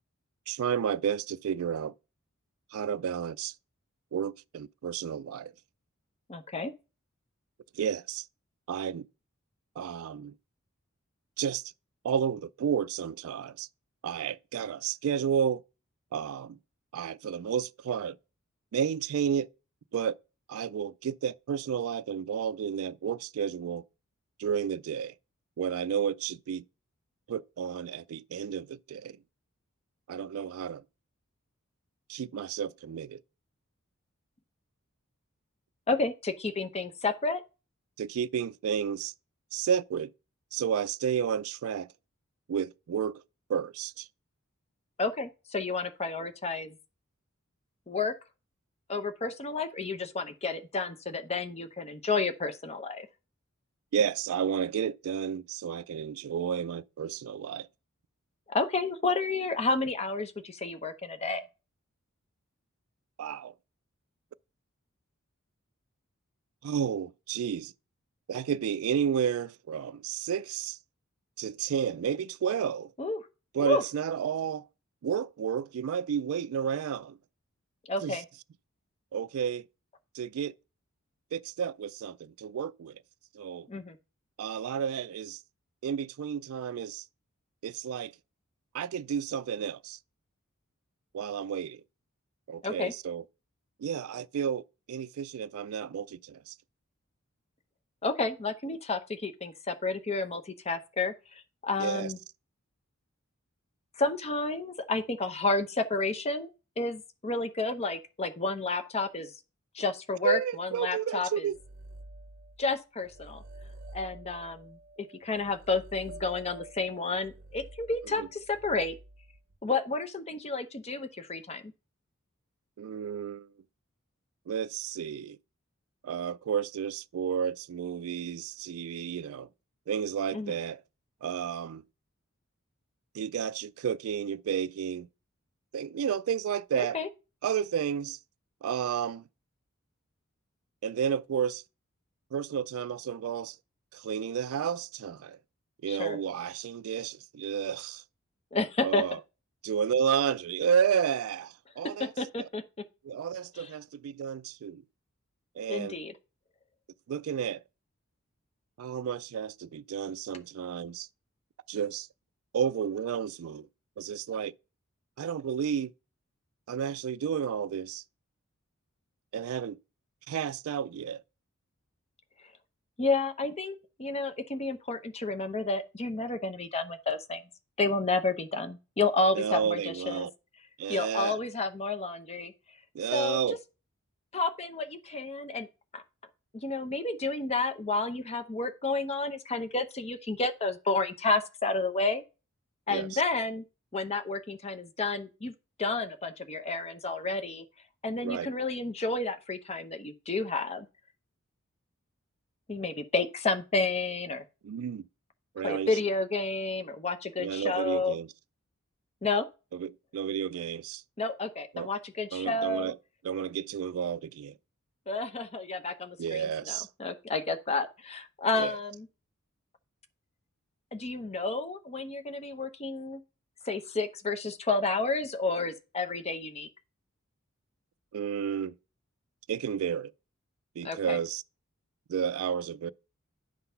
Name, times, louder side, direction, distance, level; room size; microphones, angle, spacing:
voice 1, 0.5-1.9 2.7-3.5 4.1-5.5 7.8-8.2 8.7-9.1 9.8-10.3 11.4-11.6 12.0-13.7 14.0-15.6 16.1-16.6 16.9-18.2 18.7-19.5 19.9-20.2 20.5-23.8 24.4-25.1 25.6-26.6 27.3-29.2 30.1-30.8 32.1-33.2 38.0-39.1 39.5-40.1 40.5-41.9 42.5-43.2 43.5-44.1 53.9-57.7 63.2-63.5 66.6-67.7 68.3-70.8 71.4-72.9 73.5-74.6 75.0-77.2 78.0-78.2 79.1-79.7 80.1-80.5 81.3-82.9 83.3-83.7 84.4-85.4 85.8-87.0 87.6-88.1 88.7-90.0 91.1-91.8 92.5-93.2 93.8-96.5 101.8-102.1 110.2-111.6 118.0-118.3 122.8-123.5 124.5-125.4 126.0-129.5 129.9-130.8 131.2-131.8 133.1-135.1 135.7-137.0 137.4-138.2 138.6-139.2 140.8-141.6 142.3-143.5 143.9-145.4 145.8-148.0 148.8-149.2 149.6-152.1 152.4-152.5 153.0-154.8 155.6-156.0 157.1-157.6 158.8-161.1 161.7-162.1 162.5-163.7 164.0-164.5 165.2-165.9 166.7-168.0 169.3-169.8 170.3-171.2 179.3-180.3 180.8-181.3 182.9-183.6 192.9-193.2 198.2-198.5 204.6-205.1 205.6-205.9 207.4-208.3 209.7-211.0 211.7-211.9 212.3-213.0 213.2-214.5 216.2-216.9 218.6-218.8 228.1-228.7 229.5-230.1 230.8-231.4 232.1-232.9, right 8 dB, 85° right, 0.4 m, -31 dB
voice 2, 6.3-6.7 35.9-37.4 45.0-46.7 47.9-48.1 48.9-53.1 58.5-61.4 73.0-73.2 73.6-73.8 77.9-78.2 83.7-84.0 92.6-92.9 98.0-102.2 104.0-106.5 106.8-109.3 109.7-111.5 112.6-113.4 113.9-119.0 119.6-121.7 130.3-130.6 136.7-137.1 145.9-146.2 148.5-149.0 152.0-152.8 153.6-153.7 155.7-156.1 173.0-177.4 177.8-180.3 180.9-182.5 183.1-183.4 184.3-185.7 185.9-186.0 186.5-192.2 192.9-193.6 193.9-195.5 195.8-197.6 198.0-200.9 202.7-204.4 205.6-208.2 209.2-209.5 211.2-212.9 215.1-219.1 220.9-223.2 223.6-226.7 230.8-231.2, left 3 dB, 30° left, 0.8 m, -31 dB
sound 1, 111.5-112.7 113.0-119.6, right 1 dB, 45° right, 0.7 m, -49 dB
10.5 x 3.9 x 5.6 m
head